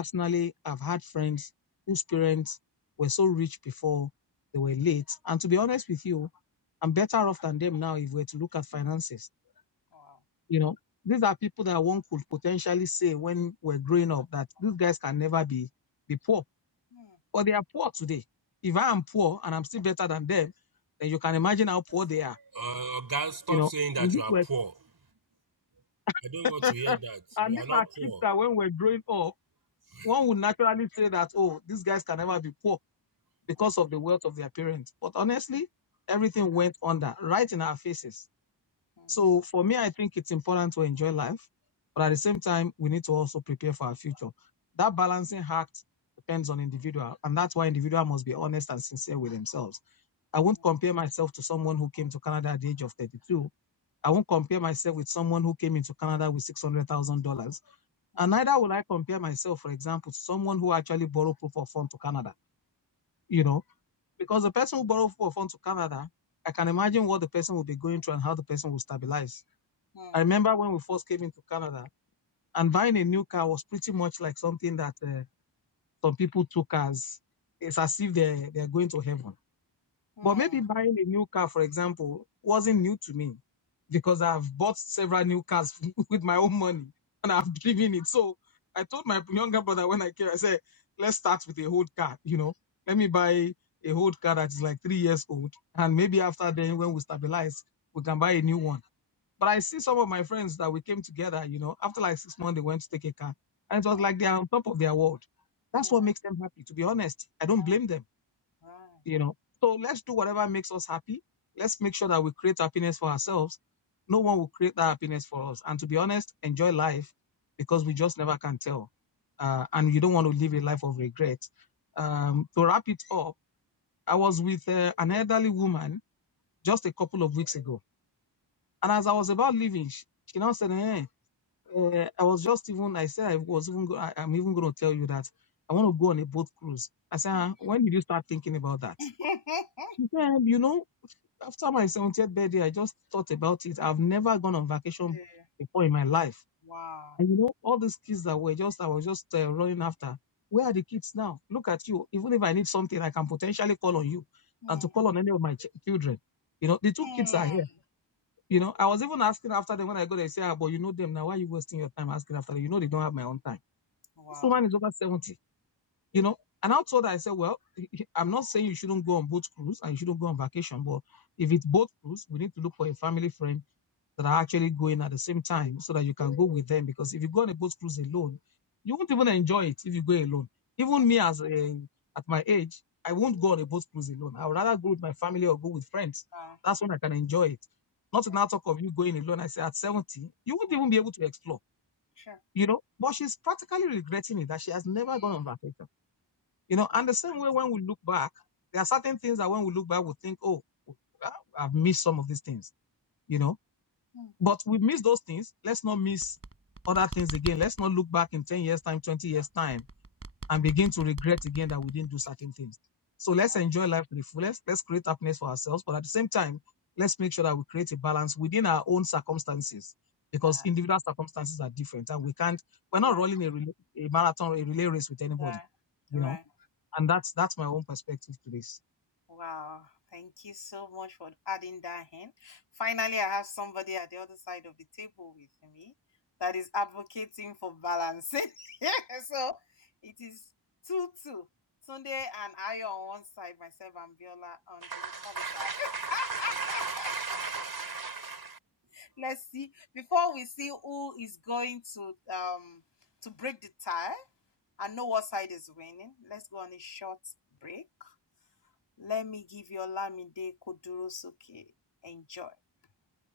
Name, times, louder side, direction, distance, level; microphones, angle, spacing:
voice 1, 0.0-1.5 1.9-2.6 3.0-4.1 4.5-6.3 6.8-9.3 10.5-10.8 11.0-15.7 16.1-16.4 17.3-18.2 18.6-20.5 21.0-22.4 23.5-23.7 24.0-24.4 26.6-27.0 27.4-29.3 30.0-32.8 33.6-35.7 36.1-38.2 39.1-41.4 42.0-44.3 44.8-45.7 46.3-49.8 50.3-53.5 54.0-57.6 58.2-62.3 63.3-63.6 64.3-66.1 66.4-69.4 70.1-71.9 72.5-75.3 76.0-77.2 77.6-79.3 80.2-83.4 83.9-86.9 87.2-88.3 88.7-90.6 91.0-92.5 92.9-93.5 93.8-95.5 95.7-97.5 97.9-98.8 99.4-103.3 103.7-105.2 105.7-107.1 107.4-108.0 109.1-109.3 109.6-111.2 111.6-113.6 114.1-117.1 117.7-118.9 119.4-121.4 122.0-123.3 124.1-126.0 126.6-127.8 128.8-130.0 130.3-131.1 131.7-135.3 135.7-138.9 140.0-140.8 141.4-145.2 145.7-146.4 147.2-150.2 150.5-154.2 154.7-156.2 156.6-157.7 158.5-163.6 164.4-165.3 166.1-166.4 166.6-171.0 171.4-173.6 174.2-178.4 178.8-180.5 180.8-181.9 182.3-182.8 183.0-187.6 188.1-191.6 192.5-195.7 196.7-198.3 198.7-200.6 201.2-202.7 203.3-203.6 204.4-206.4 206.9-209.8 210.5-212.8 213.2-216.6 217.0-219.9 220.3-222.6 222.9-225.6 226.1-226.4 226.9-228.2 228.5-228.8, left 7 dB, 55° left, 0.8 m, -28 dB
voice 2, 22.5-24.7 26.2-28.2 29.9-30.1 244.8-248.6, right 4 dB, 55° right, 6.4 m, -34 dB
voice 3, 80.2-80.6 103.9-104.0 105.7-106.0 107.6-107.7 108.6-109.0 137.3-137.5 139.0-140.0 145.0-145.5 146.7-147.2 154.6-154.9 157.0-157.6 164.2-164.5 186.3-186.6 192.2-192.4 194.9-195.3 196.9-197.0 204.1-204.3 220.3-220.7 223.0-223.2 225.4-225.7 226.1-226.5 229.3-235.9 236.4-239.6 240.0-240.4 240.9-241.5 241.9-244.9 245.2-247.4 247.8-247.9 248.9-252.8 253.2-254.3 254.8-257.2 257.6-258.1 259.0-261.6 262.0-262.5, left 5 dB, 70° left, 3.1 m, -37 dB
sound 1, 206.1-207.9 209.7-212.3, right 2 dB, 30° right, 7.5 m, -40 dB
wide cardioid pair, 65°, 44 cm